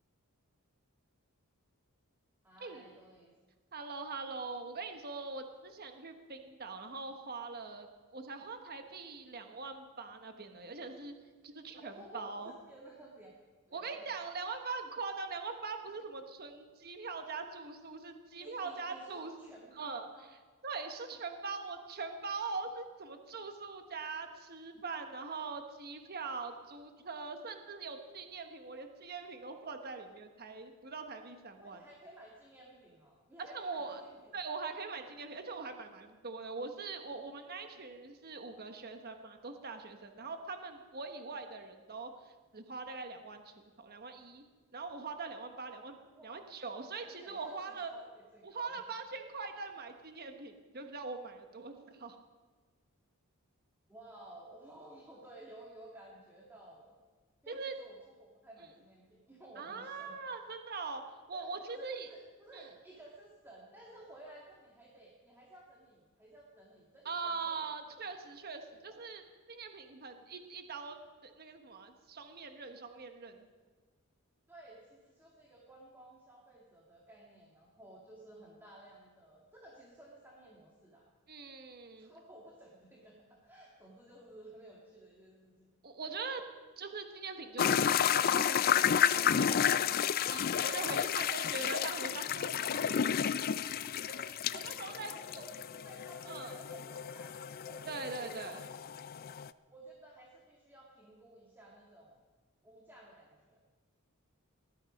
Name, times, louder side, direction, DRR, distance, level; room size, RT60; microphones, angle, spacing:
voice 1, 2.4-3.3 11.8-13.3 13.7-14.3 18.4-20.3 31.6-34.3 46.1-46.3 47.1-48.8 53.9-57.0 57.4-60.3 61.3-67.8 68.7-69.0 74.5-81.1 82.0-85.7 91.2-91.4 94.9-98.7 99.2-102.2 102.6-103.6, right 1 dB, 10° right, -4 dB, 2.1 m, -55 dB
voice 2, 3.7-7.9 8.1-11.1 11.4-12.5 13.7-19.3 19.7-20.1 20.6-31.8 33.4-34.0 34.3-44.4 44.7-46.0 46.2-47.9 48.4-52.2 57.5-57.7 59.6-61.0 61.3-62.1 62.5-62.7 67.0-69.2 69.5-73.5 81.3-82.1 85.8-86.4 86.8-89.8 90.3-93.3 93.6-93.8 94.1-95.4 96.3-96.6 97.9-98.6, right 4 dB, 45° right, 6 dB, 1.2 m, -42 dB
sound 1, 87.6-99.5, left 8 dB, 40° left, 0.4 m, -31 dB
19.0 x 12.5 x 5.3 m, 1.4 s
head